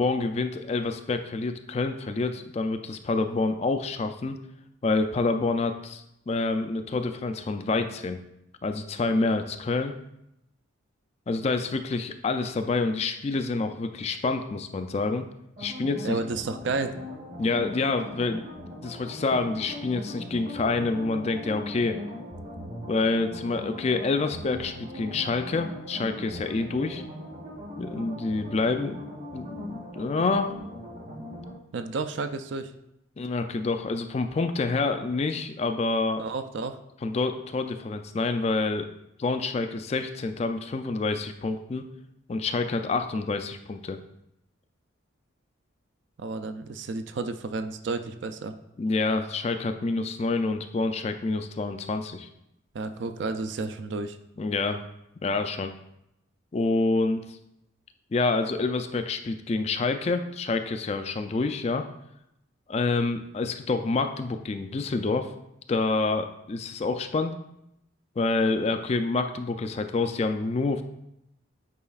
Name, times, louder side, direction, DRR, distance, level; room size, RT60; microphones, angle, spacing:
voice 1, 0.0-4.4 4.8-8.2 8.6-9.9 11.3-15.2 15.6-16.2 17.4-18.4 18.8-22.0 22.9-27.0 27.8-29.0 29.3-30.5 33.2-36.2 37.0-38.9 39.2-41.8 42.3-44.0 48.8-52.3 54.4-54.8 55.2-55.7 56.5-57.4 58.1-61.8 62.7-65.3 65.7-67.3 68.2-70.8, left 3 dB, 30° left, 8 dB, 0.3 m, -27 dB
sound 1, 15.6-31.5, left 1 dB, 40° right, 1.1 m, -40 dB
voice 2, 16.0-17.0 31.7-32.7 36.2-36.8 46.2-48.6 52.7-54.2, right 3 dB, 60° right, 9 dB, 0.4 m, -31 dB
8.4 x 4.8 x 2.4 m, 0.82 s
head